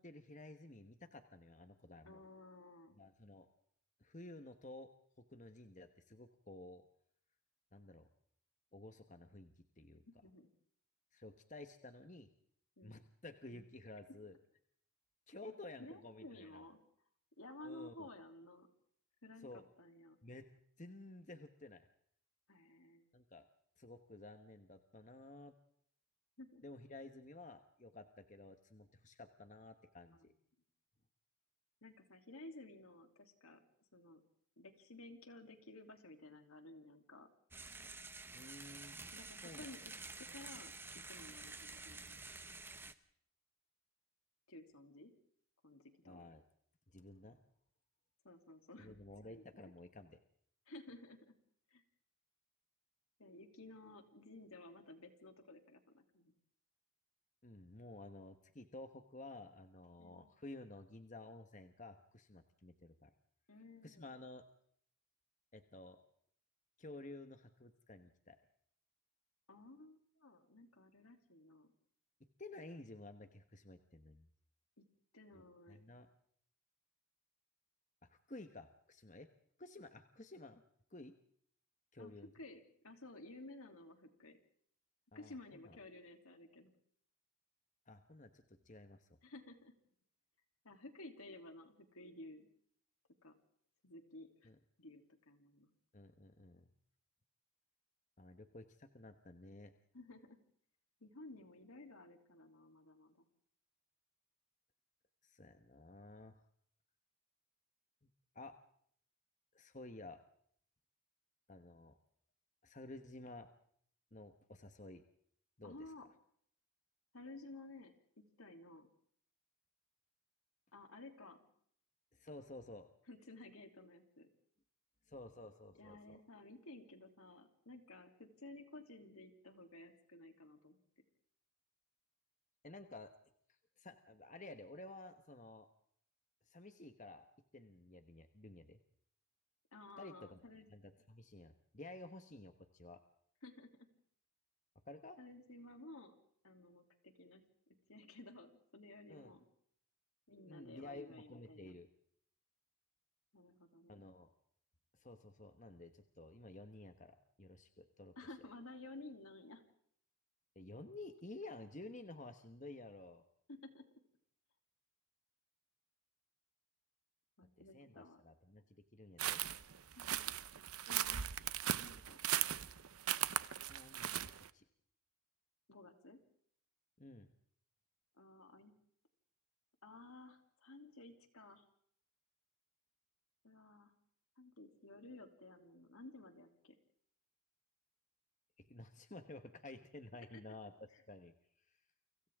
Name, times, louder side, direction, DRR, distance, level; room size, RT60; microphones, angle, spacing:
voice 1, 0.0-2.2 3.0-3.5 4.0-4.9 5.2-6.9 7.7-8.1 8.7-10.0 11.1-12.3 12.8-14.3 15.3-16.6 17.6-18.1 19.4-19.6 20.2-21.8 23.1-23.5 23.8-25.5 26.6-30.3 38.3-39.0 39.4-39.7 46.0-46.4 46.9-47.4 48.8-50.2 57.4-63.1 63.8-64.5 65.5-66.0 66.8-68.4 72.4-74.3 75.7-76.1 78.0-79.3 79.6-80.6 80.9-81.1 81.9-82.3 85.1-85.8 87.9-89.1 94.4-94.5 95.9-96.7 98.2-99.7 105.2-106.4 108.3-108.6 109.5-110.2 111.5-112.0 112.6-113.5 114.1-115.0 115.6-115.8 122.1-122.9 125.1-126.2 132.6-133.1 133.8-135.7 136.5-137.3 137.5-138.8 140.0-140.4 140.7-143.0 144.9-145.2 149.1-149.3 150.5-151.9 153.9-154.3 154.9-158.1 160.5-163.2 167.7-169.4 173.7-174.6 177.0-177.3 188.6-190.7 191.1-191.8, left 2 dB, 35° left, 7 dB, 1.2 m, -53 dB
voice 2, 2.0-3.0 10.1-10.5 12.8-13.0 15.4-15.5 15.8-16.8 17.4-18.7 19.2-20.2 22.5-23.0 26.4-26.6 30.1-30.3 31.8-33.6 33.9-34.2 34.6-37.3 39.1-39.8 40.2-40.7 41.1-42.3 44.5-45.1 45.6-46.3 48.2-49.4 50.7-51.2 51.7-51.8 53.2-56.3 60.0-60.3 63.5-64.1 69.5-71.7 74.8-74.9 75.1-75.8 82.0-84.4 85.1-86.7 89.2-89.7 90.6-92.5 93.2-93.4 93.8-94.5 94.8-95.7 99.9-100.4 101.0-103.3 115.6-116.1 117.1-117.9 118.4-118.9 120.7-121.4 123.1-124.3 125.8-130.8 139.7-140.7 143.4-143.7 145.2-146.1 146.4-149.4 150.3-151.8 153.3-154.0 158.2-159.6 163.5-163.8 167.4-168.2 169.9-170.2 170.9-171.2 171.6-172.4 175.7-176.2 178.1-178.7 179.8-181.6 183.4-183.9 184.4-186.8 190.3-190.4 190.9-191.0, left 2 dB, 80° left, 5 dB, 3.1 m, -55 dB
The Little Stereo Engine that Could, 37.5-42.9, right 3 dB, 10° right, 0.8 m, -50 dB
sound 1, 169.2-174.5, right 11 dB, 90° right, 0.9 m, -38 dB
30.0 x 25.5 x 3.7 m, 0.63 s
head